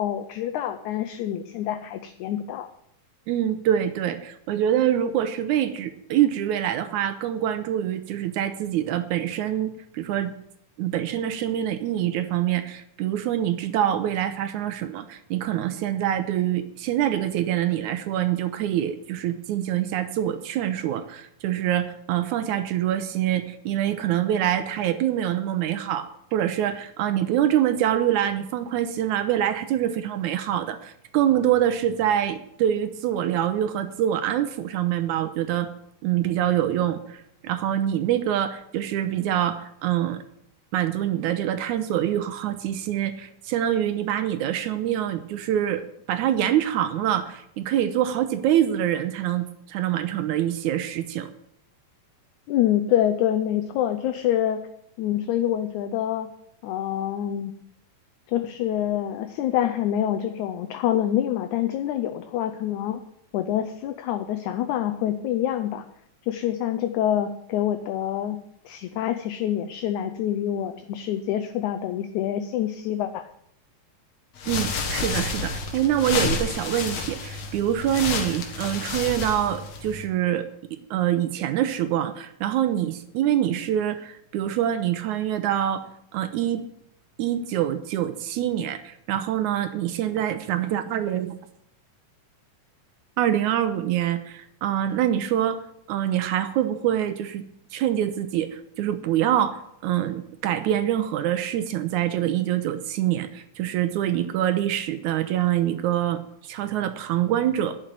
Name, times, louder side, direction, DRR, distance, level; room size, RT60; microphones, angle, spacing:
voice 1, 0.0-2.7 52.5-54.6 55.0-56.3 56.6-57.5 58.3-63.0 63.3-65.9 66.2-68.4 68.7-73.2, left 11 dB, 75° left, 8 dB, 2.0 m, -26 dB
voice 2, 3.3-10.3 10.8-35.7 36.0-40.2 40.7-51.3 74.5-85.8 86.1-86.6 87.2-91.3 93.2-95.6 95.9-97.4 97.7-107.8, right 11 dB, 75° right, 10 dB, 2.0 m, -25 dB
sound 1, 74.4-80.1, left 4 dB, 55° left, 2.3 m, -30 dB
11.0 x 6.7 x 9.1 m, 0.74 s
omnidirectional pair, 3.8 m